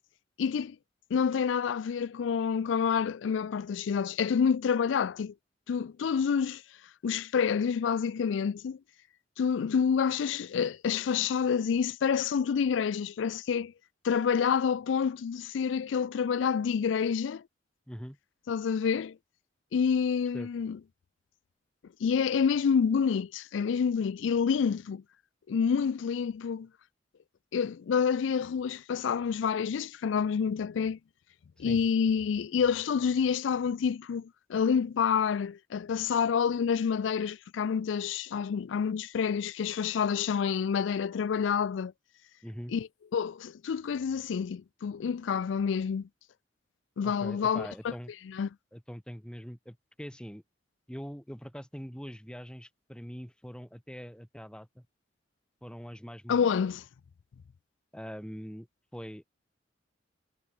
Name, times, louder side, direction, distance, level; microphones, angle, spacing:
voice 1, 0.4-0.8 1.1-5.3 5.7-6.6 7.0-8.8 9.4-13.7 14.0-17.4 18.5-19.2 19.7-20.8 22.0-25.0 25.5-26.7 27.5-31.0 31.6-41.9 42.7-46.1 47.0-47.9 48.3-48.5 56.3-56.8, left 6 dB, 80° left, 0.4 m, -28 dB
voice 2, 17.9-18.2 20.3-20.5 31.6-31.8 42.4-42.7 47.0-48.1 48.7-50.4 50.9-54.8 55.6-56.5 57.9-58.7 58.9-59.2, equal, 5° left, 6.8 m, -43 dB
head